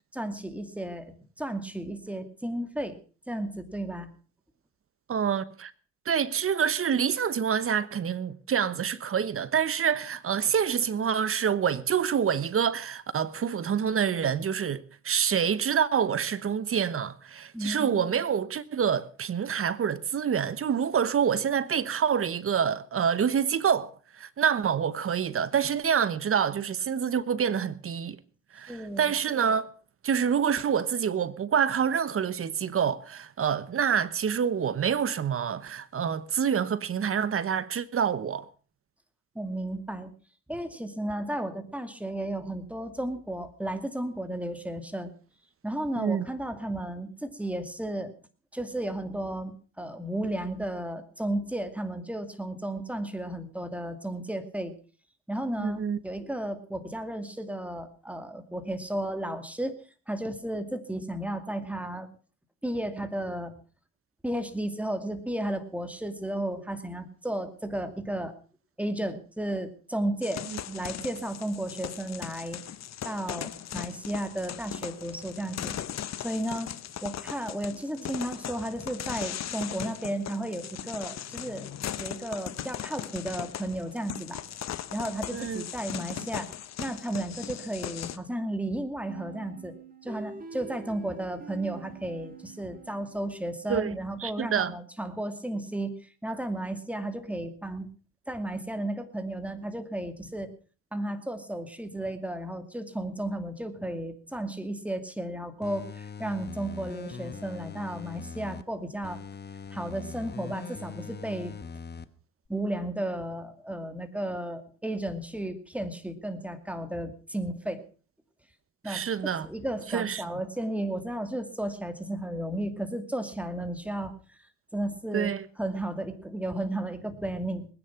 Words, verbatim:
赚取一些赚取一些经费，这样子对吧？嗯，对，这个是理想情况下肯定这样子是可以的，但是呃，现实情况是我就是我一个呃普普通通的人，就是谁知道我是中介呢？就是嗯我没有这个平台或者资源。就如果说我现在背靠着一个呃留学机构，那么我可以的，但是那样你知道，就是薪资就会变得很低。但是呢，就是如果是我自己，我不挂靠任何留学机构，呃，那其实我没有什么呃资源和平台让大家知道我。我明白，因为其实呢，在我的大学也有很多中国来自中国的留学生，然后呢，我嗯看到他们自己也是，就是有很多呃无良的中介，他们就从中赚取了很多的中介费。然后呢，嗯有一个我比较认识的呃，我可以说老师，他就是自己想要在他毕业他的 P H D 之后，就是毕业他的博士之后，他想要做这个一个 agent，是中介，来介绍中国学生来到马来西亚的大学读书这样子。所以呢，我看我有就是听他说，他就是在中国那边，他会有一个就是有一个比较靠谱的朋友这样子吧，然后他就自己嗯在马来西亚，那他们两个就可以好像里应外合这样子，就好像就在中国的朋友，他可以就是招收学生，对，然后够让他是的，们传播信息，然后在马来西亚他就可以帮在马来西亚的那个朋友呢，他就可以就是帮他做手续之类的，然后就从中他们就可以赚取一些钱，然后够让中国留学生来到马来西亚过比较好的生活吧，至少不是被无良的呃那个 agent 去骗取更加高的经费。那这是是的，一个小确实，小的建议，我知道就是说起来其实很容易，可是做起来呢，你需要真的是对。很好的一个有很好的一个 planning。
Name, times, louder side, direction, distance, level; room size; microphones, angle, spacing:
voice 1, 0.1-3.0 3.3-4.1 17.5-18.2 28.7-29.1 39.3-40.1 40.5-45.1 45.6-48.1 48.5-54.7 55.3-62.1 62.6-63.5 64.2-68.3 68.8-72.6 73.0-75.8 76.2-76.7 77.0-81.7 82.0-84.4 84.9-86.5 86.8-89.7 90.0-97.9 98.3-100.5 100.9-109.2 109.7-111.6 112.5-117.8 118.8-119.0 119.4-124.1 124.7-125.3 125.6-127.7, right 1 dB, 5° right, 2.3 m, -33 dB
voice 2, 5.1-5.7 6.0-28.2 28.5-29.7 30.0-38.5 46.0-46.3 55.6-56.0 70.5-70.6 85.3-85.7 93.7-93.9 94.2-94.7 118.8-119.5 119.9-120.4 125.1-125.5, right 7 dB, 45° right, 1.1 m, -27 dB
sound 1, 70.2-88.2, left 10 dB, 60° left, 1.1 m, -38 dB
sound 2, 89.1-93.7, right 5 dB, 30° right, 3.4 m, -46 dB
sound 3, 105.6-108.6 109.0-112.1 112.5-112.6, left 6 dB, 35° left, 1.2 m, -41 dB
20.5 x 9.6 x 5.7 m
cardioid pair, 90°, 30 cm